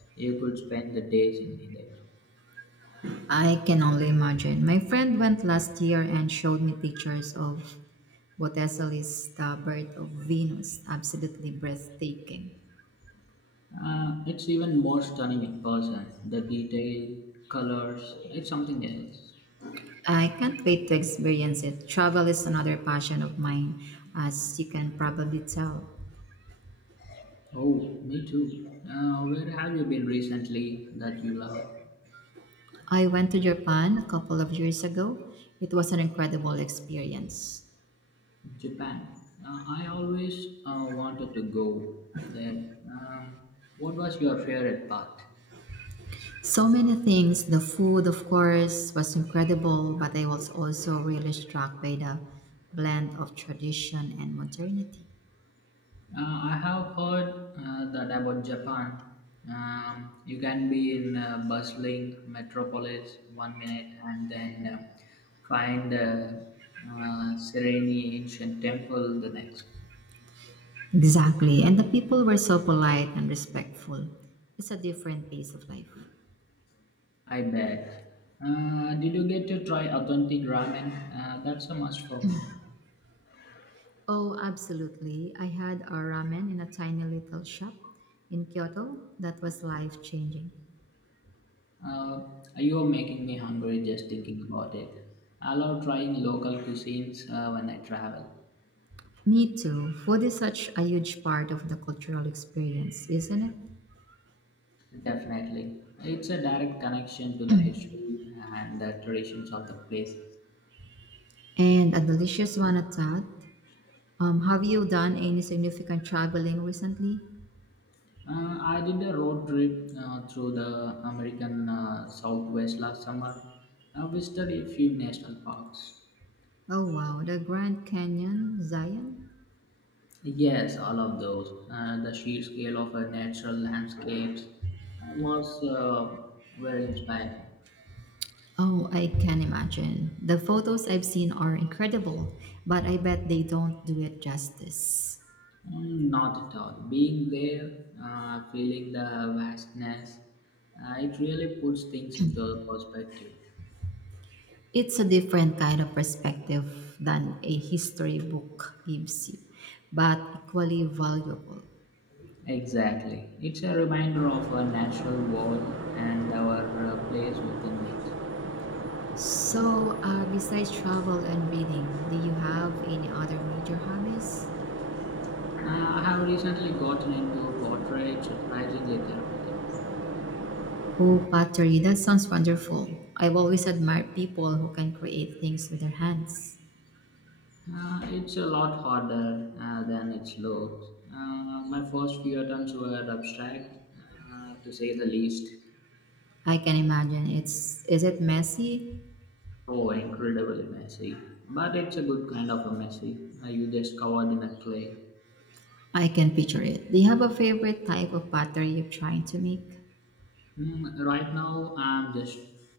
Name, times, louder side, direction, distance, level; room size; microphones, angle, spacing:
voice 1, 0.2-2.0 2.8-3.1 13.7-17.2 17.5-19.3 19.6-19.9 24.7-24.9 27.1-31.9 38.5-42.0 42.3-43.4 43.8-45.3 56.1-59.0 59.4-64.9 65.4-66.5 66.8-69.6 77.3-78.1 78.4-82.5 83.3-83.7 87.8-87.9 91.8-95.0 95.4-98.3 104.9-110.1 118.3-123.5 123.9-125.9 130.2-134.5 135.0-136.2 136.5-137.5 145.6-150.2 150.8-153.4 162.1-167.9 168.9-169.0 169.8-169.9 175.6-179.5 187.7-195.5 199.7-205.0 210.6-212.4, left 2 dB, 55° left, 2.7 m, -31 dB
voice 2, 3.0-7.7 8.4-12.5 19.7-25.9 32.4-32.5 32.7-35.2 35.7-37.6 42.1-42.4 45.5-52.2 52.7-55.1 66.8-67.1 70.4-74.1 74.7-76.1 82.2-82.4 84.1-87.7 88.3-90.5 99.3-103.5 107.5-107.7 111.6-113.2 114.2-117.2 126.7-129.2 134.6-135.2 138.6-145.1 152.1-152.4 153.8-153.9 154.7-160.2 160.5-161.6 169.2-174.4 181.0-186.4 194.1-194.3 196.5-198.8 205.9-209.6, right 2 dB, 65° right, 2.0 m, -27 dB
sound 1, 164.1-181.3, right 2 dB, 90° right, 2.3 m, -34 dB
29.0 x 28.0 x 6.9 m
head